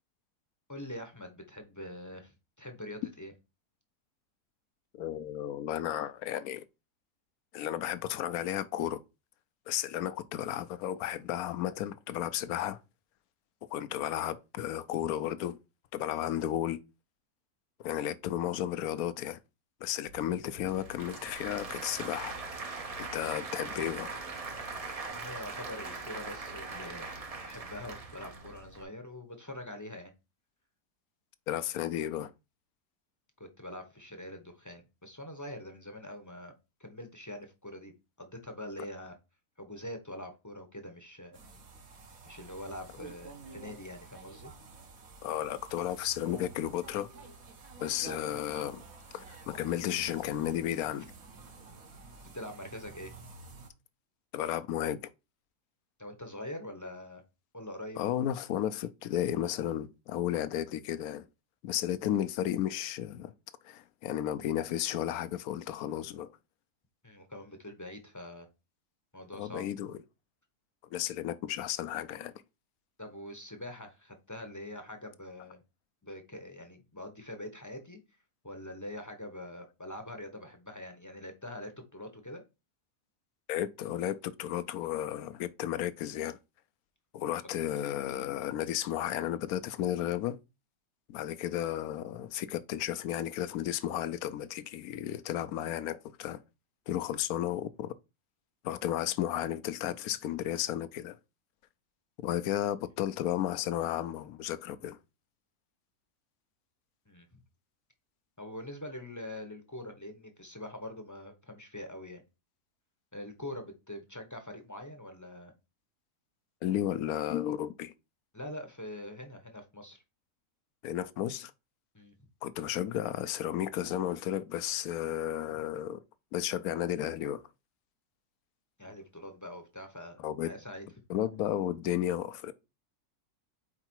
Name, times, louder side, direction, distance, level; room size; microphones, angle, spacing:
voice 1, 0.7-3.3 25.0-27.1 27.4-30.1 33.4-36.5 36.8-37.9 38.2-39.2 39.6-41.4 42.3-44.5 52.3-53.1 56.0-57.2 57.5-58.0 67.0-68.5 69.1-69.6 73.0-75.6 76.0-78.0 78.4-82.4 87.4-87.5 107.1-107.4 108.4-112.2 113.1-115.5 118.3-120.0 121.9-122.2 125.5-125.6 128.8-130.9, left 1 dB, 15° left, 0.7 m, -44 dB
voice 2, 4.9-6.6 7.5-9.0 9.7-12.8 13.7-15.6 15.9-16.8 17.8-19.4 19.8-22.4 23.0-24.1 31.5-32.3 45.2-47.1 47.8-48.8 49.1-51.1 54.3-55.0 58.0-61.3 61.6-63.3 63.6-66.3 69.4-70.0 70.9-72.3 83.5-86.4 87.1-90.4 91.1-96.4 96.9-97.9 98.6-101.2 102.2-105.0 116.6-117.9 120.8-121.5 122.4-126.0 126.3-127.4 130.2-130.5 131.1-132.5, left 11 dB, 70° left, 1.0 m, -33 dB
Applause / Crowd, 20.1-28.8, right 3 dB, 35° right, 0.6 m, -41 dB
sound 1, 41.3-53.7, right 3 dB, 65° right, 1.6 m, -50 dB
4.9 x 4.6 x 4.5 m
omnidirectional pair, 1.7 m